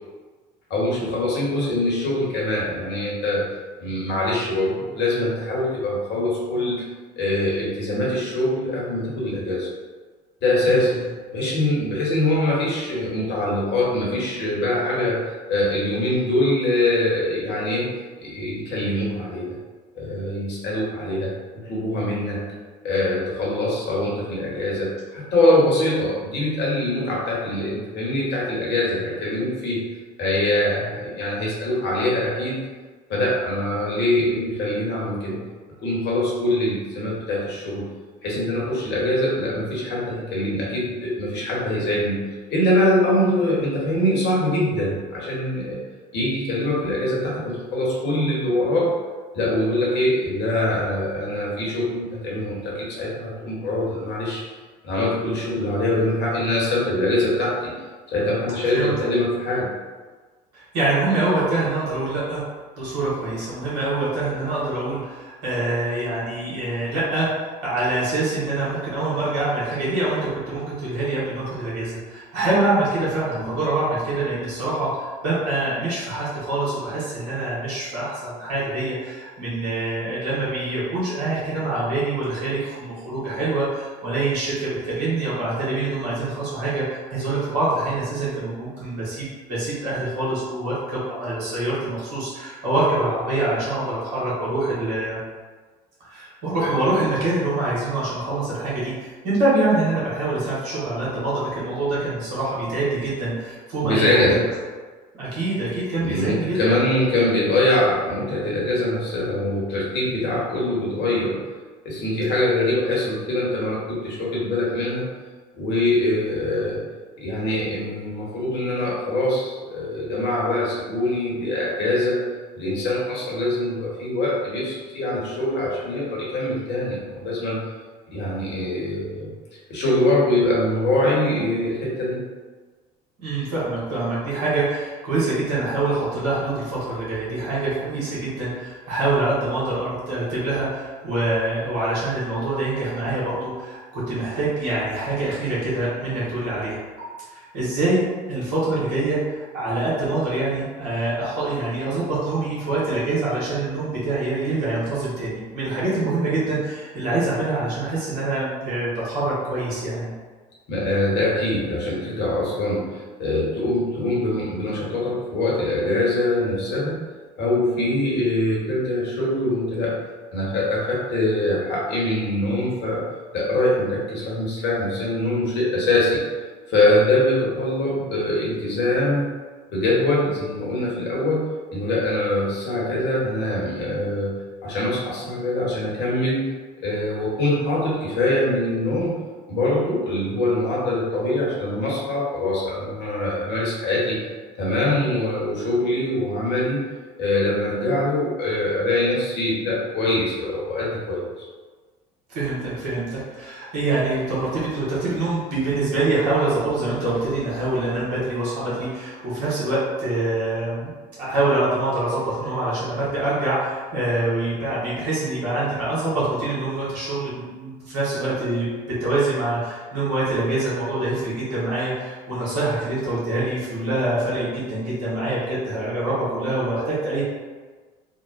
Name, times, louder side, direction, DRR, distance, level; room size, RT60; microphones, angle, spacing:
voice 1, 0.7-3.5 3.8-6.8 7.2-9.7 10.4-11.0 11.3-17.9 18.2-19.4 19.9-22.4 22.8-29.8 30.2-32.6 33.1-35.4 35.8-37.8 38.2-42.2 42.5-45.8 46.1-48.9 49.3-54.4 54.8-57.7 58.1-59.7 103.8-104.4 106.0-111.4 111.8-115.0 115.5-116.8 117.2-122.2 122.5-127.6 128.1-129.3 129.7-132.2 160.7-167.1 167.4-169.9 170.3-173.0 173.3-176.2 176.7-179.2 179.7-184.3 184.6-186.4 186.8-189.1 189.5-194.2 194.6-196.8 197.2-201.4, left 1 dB, 55° left, -4 dB, 1.2 m, -23 dB
voice 2, 10.6-11.0 58.7-58.9 60.5-62.4 62.8-95.2 96.0-104.4 105.2-106.6 106.9-107.0 133.2-146.8 147.3-160.1 202.3-210.9 211.2-218.7 219.0-227.2, right 2 dB, 70° right, -9 dB, 1.4 m, -25 dB
3.7 x 2.2 x 2.5 m, 1.4 s
hypercardioid pair, 65°, 21 cm